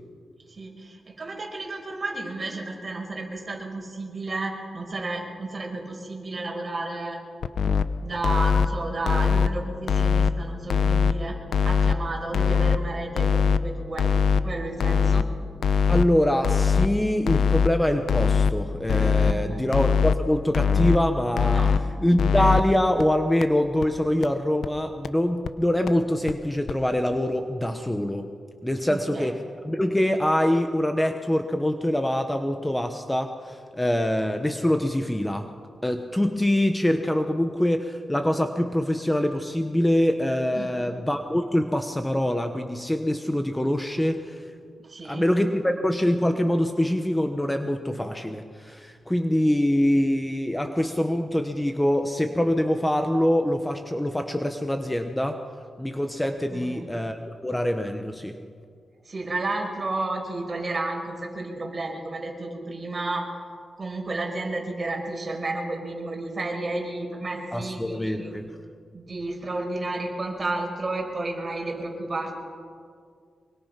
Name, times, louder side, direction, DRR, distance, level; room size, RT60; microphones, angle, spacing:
voice 1, 0.6-7.2 8.0-11.4 11.6-14.1 14.4-15.3 19.3-19.6 21.5-21.8 28.9-29.3 40.5-40.8 44.9-45.3 56.5-56.8 59.1-63.3 63.8-68.3 68.9-72.3, right 2 dB, 35° right, 1 dB, 5.5 m, -32 dB
sound 1, 7.4-7.8 8.2-8.7 9.1-9.5 9.9-10.3 10.7-11.1 11.5-11.9 12.3-12.8 13.2-13.6 14.0-14.4 14.8-15.2 15.6-16.1 16.4-16.9 17.3-17.7 18.1-18.5 18.9-19.3 19.7-20.2 20.5-21.0 21.4-21.8 22.2-22.6 23.0-23.1 23.4-23.5 23.8-23.9 24.2-24.3 24.6-24.7 25.0-25.1 25.5-25.6 25.9-26.0 26.3-26.4 26.7-26.8, left 6 dB, 80° left, 0.8 m, -21 dB
voice 2, 15.9-21.7 22.0-28.3 28.6-35.5 35.8-44.5 45.0-55.4 55.8-58.4 67.5-68.5, left 1 dB, 10° left, 6 dB, 1.1 m, -24 dB
24.5 x 23.5 x 5.8 m, 2.2 s
cardioid pair, 95°, 0 cm